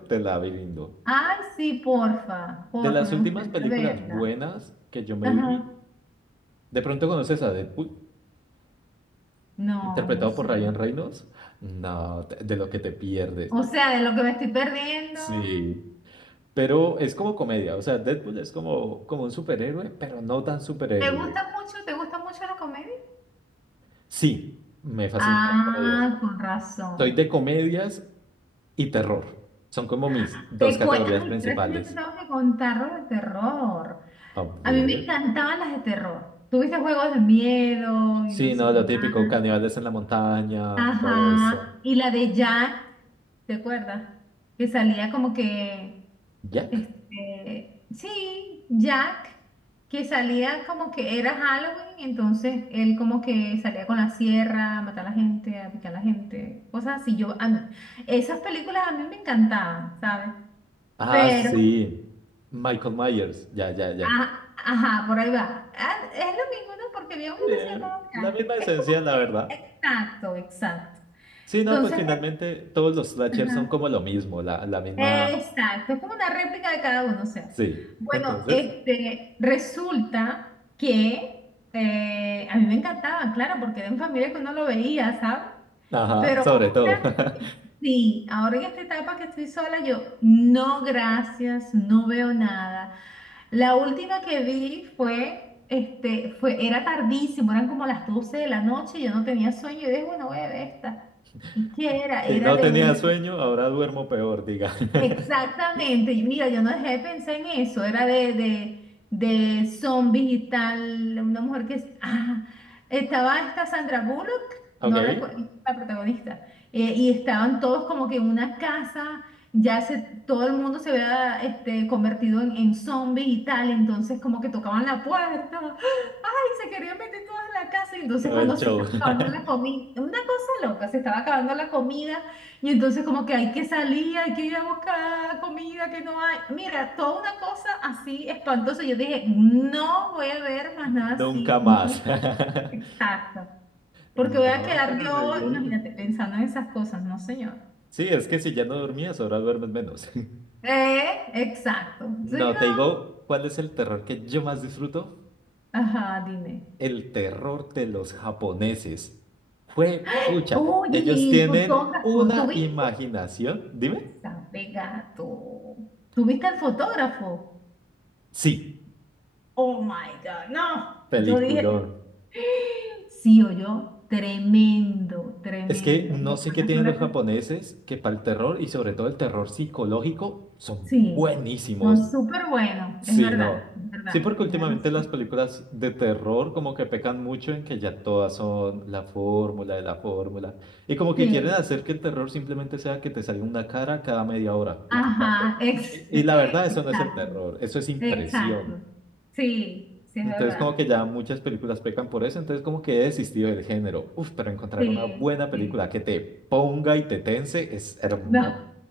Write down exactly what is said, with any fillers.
Te la brindo. Ay, sí, porfa, De porfa, las me últimas gustaría películas verla. buenas que yo me vi, Ajá. de pronto conoces a Deadpool, No, no interpretado por sé. Ryan Reynolds. No, te- de lo que te pierdes. O sea, de lo que me estoy perdiendo. Sí. Pero es como comedia, o sea, Deadpool es como, como un superhéroe, pero no tan ¿Te superhéroe. gusta mucho? ¿Te gusta mucho la comedia? Sí, me fascina la comedia. Ah, con Soy razón. de comedias y terror. Son como mis dos Te cue- categorías Ay, pero es que yo te principales. tengo que contar de terror. A A mí me ver. encantaban las de terror. ¿Tuviste juegos de miedo y no Sí, sé no, qué lo típico, más? caníbales en la montaña, todo eso. Ajá. Y la de Jack, ¿te acuerdas? Que salía como que, ¿Jack? este, sí, Jack, que salía como que era Halloween, entonces él como que salía con la sierra a matar a la gente, a picar a la gente, cosas así. Yo, a mí- esas películas a mí me encantaban, ¿sabes? Ah, Pero sí. Michael Myers, ya, ya, ya. ajá, ajá, por ahí va. Ah, es lo mismo, ¿no? Porque había uno que se Eh, llamaba la Jack. misma Es como esencia, la que, verdad. exacto, exacto. Sí, no, pues Entonces, finalmente todos los slashers son ajá, como lo mismo, la, la misma. exacto, es como una réplica de cada uno, o sea. Sí. Bueno, Entonces, este, resulta que eh, a mí me encantaba, claro, porque era en familia que uno lo veía, ¿sabes? ajá, Pero sobre todo. ahora, sí, ahora en esta etapa que estoy sola, yo, no, gracias, no veo nada. La última que vi fue, este, fue, era tardísimo, eran como las doce de la noche, yo no tenía sueño, y dije, bueno, voy a ver esta. ¿Y qué era? Si Era no de tenía un... sueño, ahora duermo peor, diga. Exactamente, y mira, yo no dejé de pensar en eso, era de, de, de zombies y tal, una mujer que... es- Ah, estaba esta Sandra Bullock, Ok. no recuerdo, la protagonista, eh, y estaban todos como que en una casa, ya se, todo el mundo se había este, convertido en, en zombies y tal, entonces como que tocaban la puerta, ay, se querían meter todas en la casa, y entonces Todo el cuando se show. estaba acabando la comida, una cosa loca, se estaba acabando la comida. Y entonces como que hay que salir, hay que ir a buscar comida que no hay. Mira, toda una cosa así espantosa. Yo dije, no voy a ver más nada Nunca así. No, más. exacto. Porque voy a No, quedar pero re yo, bien. imagínate, pensando en esas cosas. No, señor. Sí, es que si ya no dormías, ahora duermes menos. Eh, exacto. Sí, No, te no. digo, ¿cuál es el terror que yo más disfruto? Ajá, dime. El terror de los japoneses. Fue pucha. Ellos Oye, con tienen toda razón. una ¿Tuviste? imaginación. Dime. Sabe gato. ¿Tuviste al fotógrafo? Sí, Oh my God, no. Yo dije, peliculón. sí o yo, tremendo, Es que tremendo. no Mi sé qué hermana fue tienen los la que- japoneses, que para el terror y sobre todo el terror psicológico son Sí, son buenísimos. súper buenos, es Sí, verdad, no. es Sí, verdad, porque tienes últimamente las razón. películas de terror como que pecan mucho en que ya todas son la fórmula de la fórmula. Y como que quieren Sí, hacer que el terror simplemente sea que te salga una cara cada media hora picándote. ajá, ex- Y, y la verdad, eso no es el exacto, terror, eso es impresión. exacto. Sí, sí, es Entonces como que verdad. ya muchas películas pecan por eso, entonces como que he desistido del género. Uf, pero encontrar una Sí, buena película sí. que te ponga y te tense es No, hermoso.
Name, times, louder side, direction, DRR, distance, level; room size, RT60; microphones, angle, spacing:
voice 1, 0.0-0.9 2.8-4.6 4.9-5.6 6.7-7.9 10.0-13.5 15.2-15.8 16.1-16.3 16.6-21.3 24.1-24.4 24.8-25.4 25.7-26.0 27.0-28.0 28.8-29.3 29.7-31.8 34.3-35.0 38.3-41.6 46.4-46.7 61.0-61.9 62.5-64.1 67.4-67.9 68.1-69.5 71.5-75.3 77.6-77.8 78.1-78.6 85.9-87.5 101.4-101.6 102.3-105.2 114.8-115.2 128.2-129.3 141.0-143.0 144.2-145.7 147.9-150.3 152.2-153.0 153.3-155.1 156.8-159.1 159.7-160.0 160.3-160.6 160.9-161.8 162.0-164.0 168.3-168.6 171.1-171.9 175.7-180.3 180.6-180.9 181.1-182.0 183.1-183.6 184.1-194.8 195.2-195.3 196.1-198.7 200.2-206.2 206.5-208.5, right 2 dB, 25° right, 7 dB, 1.2 m, -25 dB
voice 2, 1.0-4.3 5.2-5.6 9.6-10.7 13.5-15.5 21.0-23.0 25.2-27.1 30.1-34.4 34.6-36.3 36.5-39.4 40.8-42.8 43.5-44.1 44.6-45.9 46.7-46.8 47.1-47.6 48.0-49.3 49.9-60.3 61.1-61.5 64.0-68.3 68.6-68.7 69.1-69.3 69.8-70.9 71.2-72.1 73.3-73.7 75.0-77.5 78.0-80.4 80.8-81.3 81.7-85.5 86.2-87.0 87.8-95.4 95.7-101.0 101.5-103.0 105.0-108.7 109.1-114.4 114.8-116.4 116.7-119.2 119.5-128.6 129.0-142.0 142.7-143.5 144.2-147.6 150.6-152.8 155.7-156.6 160.0-162.6 164.2-165.9 166.2-167.4 169.6-170.9 171.2-171.6 172.3-173.8 174.1-177.1 180.9-181.3 181.8-185.1 191.2-191.5 194.9-196.5 196.9-197.4 198.0-198.8 199.4-199.8 200.1-200.7 204.8-205.2 205.5-205.7 208.2-208.5, equal, 5° left, 2 dB, 1.5 m, -25 dB
24.5 x 9.8 x 4.6 m, 0.74 s
head